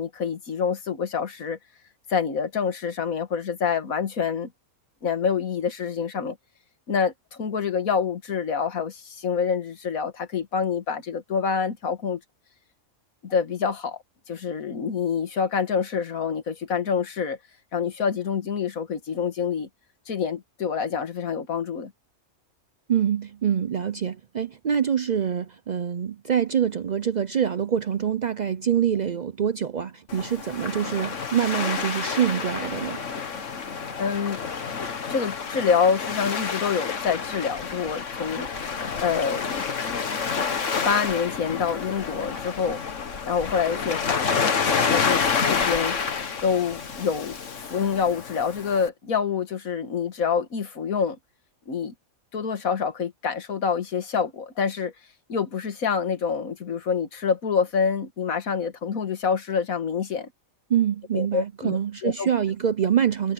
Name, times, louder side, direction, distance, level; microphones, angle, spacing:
voice 1, 0.0-1.6 2.1-4.5 5.0-6.4 6.9-12.2 13.2-14.0 14.3-17.4 17.7-19.7 20.1-21.9 34.0-34.4 35.1-38.5 39.0-39.7 40.9-42.8 43.2-46.0 46.4-51.2 51.7-51.9 52.3-54.9 55.3-60.3 61.1-62.3, left 6 dB, 80° left, 2.0 m, -26 dB
voice 2, 22.9-33.0 60.7-63.3, right 8 dB, 70° right, 0.4 m, -25 dB
Waves surf, 30.1-48.9, left 5 dB, 65° left, 1.8 m, -29 dB
omnidirectional pair, 1.4 m